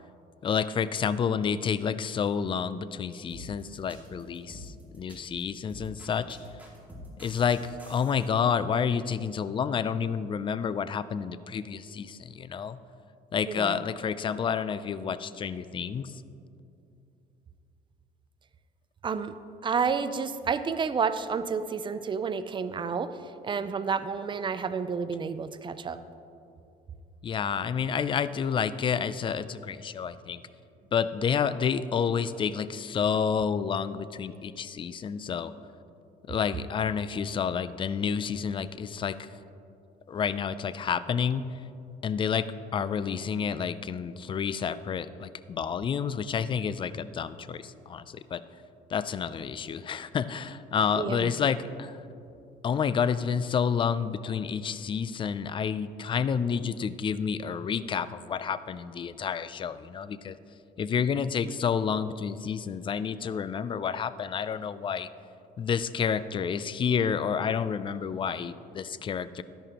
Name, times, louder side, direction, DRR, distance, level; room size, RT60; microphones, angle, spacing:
voice 1, 0.4-6.4 7.2-12.8 13.3-16.2 27.2-30.4 30.9-35.5 36.3-39.3 40.1-41.5 42.0-48.4 48.9-52.0 52.6-60.4 60.8-65.1 65.6-69.4, left 7 dB, 30° left, 15 dB, 0.4 m, -29 dB
sound 1, 3.3-8.3, equal, 10° right, 2.2 m, -46 dB
voice 2, 13.5-13.8 19.0-19.3 19.6-23.2 23.4-26.0 51.0-51.3, right 5 dB, 30° right, 12 dB, 0.5 m, -30 dB
12.5 x 11.0 x 2.9 m, 2.6 s
cardioid pair, 110°, 17 cm